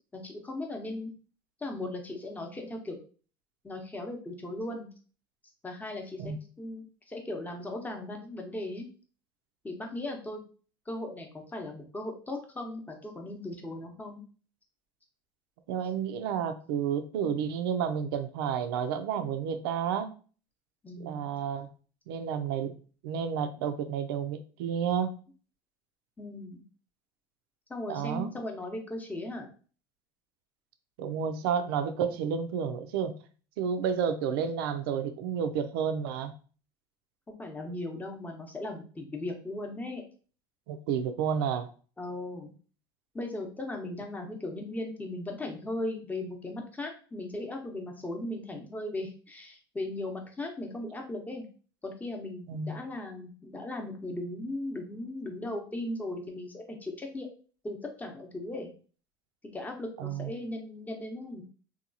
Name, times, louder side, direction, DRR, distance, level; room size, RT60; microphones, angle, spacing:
voice 1, 0.1-1.1 1.6-3.0 3.6-4.9 5.6-8.9 9.6-10.4 10.9-14.2 20.8-21.3 26.2-26.6 27.7-29.5 37.3-40.0 42.0-42.5 43.1-51.5 51.8-57.3 57.6-58.7 59.5-61.4, left 1 dB, 15° left, 2 dB, 0.7 m, -37 dB
voice 2, 15.7-20.1 21.0-21.7 22.1-22.7 23.0-25.1 27.9-28.3 31.0-33.1 33.6-36.3 40.7-41.7 52.5-52.8 60.0-60.3, right 7 dB, 85° right, 9 dB, 0.4 m, -31 dB
2.8 x 2.2 x 2.5 m, 0.39 s
supercardioid pair, 90°, 12 cm